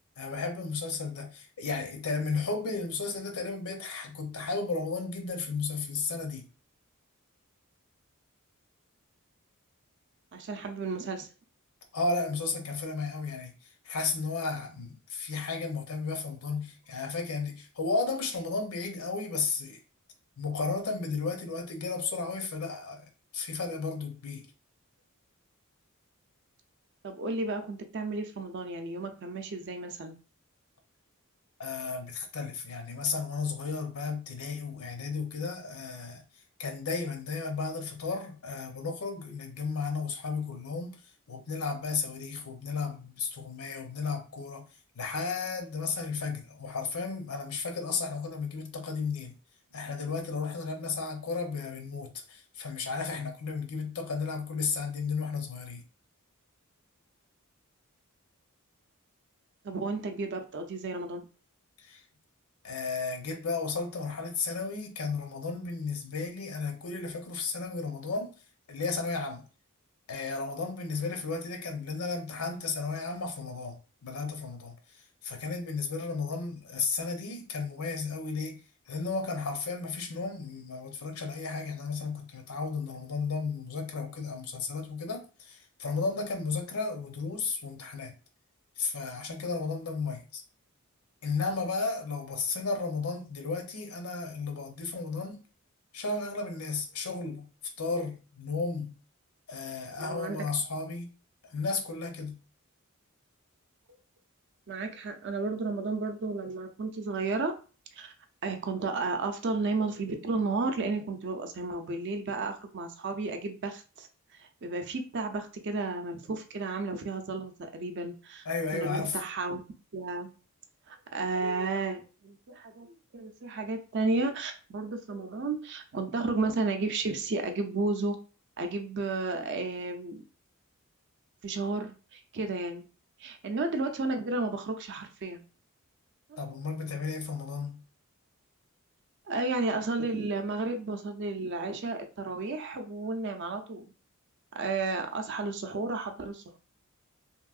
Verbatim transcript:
انا بحب المسلسل ده، يعني انت من حبي للمسلسل ده تقريبا بقيت ح- كنت حابب رمضان جدا في المسلسل في السنه دي. عشان حابب المسلسل. اه لا، المسلسل كان فارق معايا قوي يعني. حاسس ان هو في حاجه مهتم بيها في رمضان. يعني انا فاكر يعني هو اه ده مش رمضان بعيد قوي، بس مقارنه بدلوقتي الوقت جرى بسرعه قوي، فلا في فرق برضو كبير. طب قولي بقى، كنت بتعمل ايه في رمضان؟ يعني يومك كان ماشي ازاي مثلا؟ آه بتختلف يعني. مثلا وانا صغير بقى ابتدائي واعدادي وكده، آه كان دايما دايما بعد الفطار آه بنخرج نتجمع انا واصحابي كلهم، وبنلعب بقى صواريخ وبنلعب استغماية وبنلعب كورة لحد مثلا الفجر. وحرفيا انا مش فاكر اصلا احنا كنا بنجيب الطاقة دي منين. احنا دلوقتي لو رحنا لعبنا ساعة كورة ب- بنموت. فمش عارف احنا كنا بنجيب الطاقة نلعب كل الساعات دي منين واحنا صغيرين. طب وانت كبير بقى بتقضيه زي رمضان؟ آه جيت بقى وصلت مرحلة ثانوي، كان رمضان بالنسبة لي أنا كل اللي فاكره في الثانوي رمضان اللي هي ثانوية عامة. آه رمضان بالنسبة لي في الوقت ده كان، لأن أنا امتحنت ثانوية عامة في رمضان، بدأت في رمضان. فكانت بالنسبة لي رمضان السنة دي كان مميز قوي. ليه؟ لأن هو كان حرفيا مفيش نوم، ما بتفرجش على أي حاجة. يعني أنا مثلا كنت متعود إن رمضان ده مذاكرة وكده أو مسلسلات وكده. فرمضان ده كان مذاكرة ودروس وامتحانات. فعشان كده رمضان ده مميز. انما بقى لو بصينا لرمضان دلوقتي، انا اللي بقضيه في رمضان شبه اغلب الناس: شغل، فطار، نوم، آه قهوة مع عندك اصحابي. الناس كلها كده. معاك حق. انا برضو رمضان برضو لما كنت صغيره، آه، كنت آه، افضل نايمه في البيت طول النهار، لاني كنت ببقى صايمه، وبالليل بقى اخرج مع اصحابي اجيب بخت. بيبقى فيه بتاع بخت كده ملفوف كده، عامله فيها زلطه تقريبا. ايوه كنا ايوه عارف. بنفتحها ونحكيها. آه كان في حاجات كان في حاجات تانية برضه في رمضان. كنت اخرج مثلا اجيب شيبسي، اجيب بوزو، اجيب آه، فشار كده يعني. انما دلوقتي وانا كبيره ما بخرجش حرفيا. طب امال بتعملي ايه في رمضان؟ آه، يعني اصلي المغرب واصلي العشاء التراويح وننام على طول. آه، اصحى للسحور، احضر السحور.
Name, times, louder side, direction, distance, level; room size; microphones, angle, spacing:
voice 1, 0.2-6.4 11.9-13.5 13.8-19.8 20.4-24.5 31.6-36.2 36.6-41.0 41.3-44.7 45.0-49.3 49.7-55.8 61.8-62.0 62.6-68.3 68.7-69.5 70.1-74.8 75.2-88.1 88.8-90.4 91.2-95.4 95.9-97.5 97.8-98.9 99.5-101.1 101.5-102.4 118.5-119.2 136.4-137.8, left 4 dB, 85° left, 0.7 m, -34 dB
voice 2, 10.3-11.3 27.0-30.1 59.6-61.3 100.0-100.5 104.7-107.5 108.0-108.1 108.4-114.1 114.4-118.5 118.7-119.6 119.9-120.3 120.9-122.9 123.1-128.2 128.6-130.2 131.4-132.9 133.2-135.4 136.3-136.6 139.3-143.9 144.5-146.6, right 3 dB, 50° right, 0.5 m, -33 dB
3.0 x 2.7 x 2.4 m
head